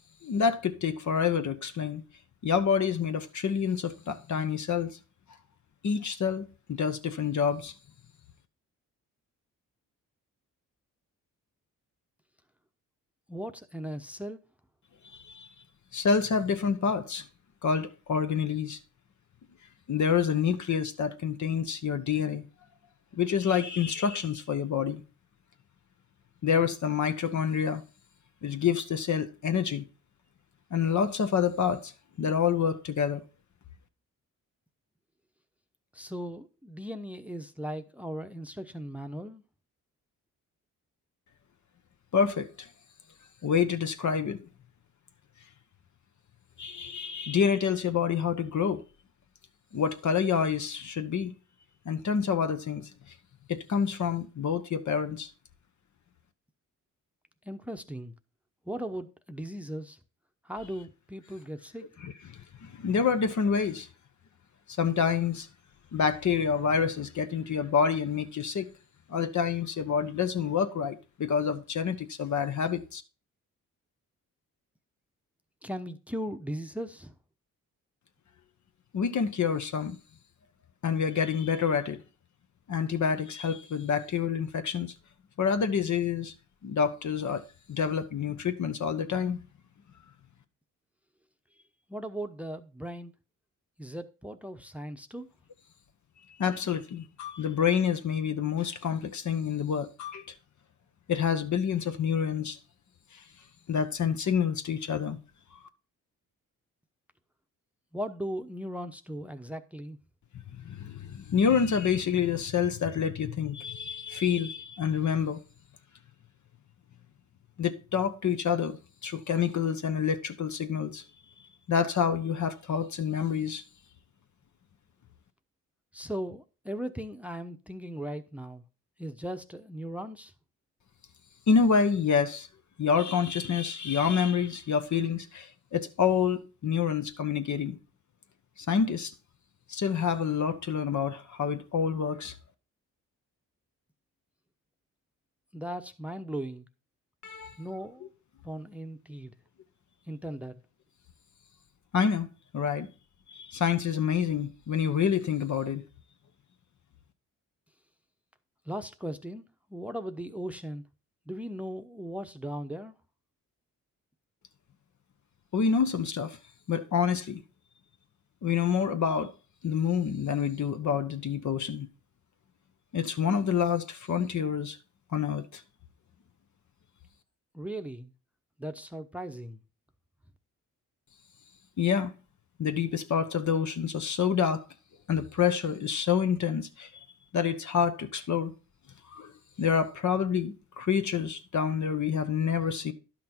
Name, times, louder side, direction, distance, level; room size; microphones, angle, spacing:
voice 1, 0.2-2.0 2.4-5.0 5.8-7.7 15.2-15.5 15.9-17.3 17.6-18.8 19.9-22.5 23.1-25.0 26.4-27.8 28.4-29.9 30.7-31.9 32.2-33.2 42.1-42.7 43.4-44.4 46.6-48.8 49.7-51.3 51.8-52.9 53.5-55.3 62.0-63.9 64.8-65.5 65.9-68.7 69.1-73.0 78.9-80.0 80.8-82.0 82.7-84.9 85.4-86.3 86.6-87.4 87.7-89.4 96.4-100.2 101.1-102.6 103.7-105.2 110.6-115.4 117.6-121.0 121.7-123.6 131.5-132.5 132.8-137.8 138.6-139.1 139.7-142.4 147.2-147.5 151.9-152.3 152.5-152.9 153.3-155.8 165.5-166.4 166.7-167.4 168.4-169.3 169.6-171.9 172.9-174.8 175.1-175.6 181.8-182.1 182.6-184.7 185.1-187.0 187.3-188.5 189.1-189.3 189.6-192.9, left 7 dB, 60° left, 1.1 m, -27 dB
voice 2, 13.3-14.4 35.9-39.4 57.5-58.1 58.7-60.0 60.4-61.8 75.6-77.1 91.9-93.1 93.8-95.3 107.9-110.0 125.9-128.6 129.0-130.3 145.5-146.7 147.6-148.1 148.4-149.3 150.1-150.6 158.7-159.4 159.7-160.8 161.3-162.9 177.5-178.1 178.6-179.6, equal, 5° right, 0.8 m, -38 dB
11.5 x 5.9 x 4.4 m
cardioid pair, 85°, 33 cm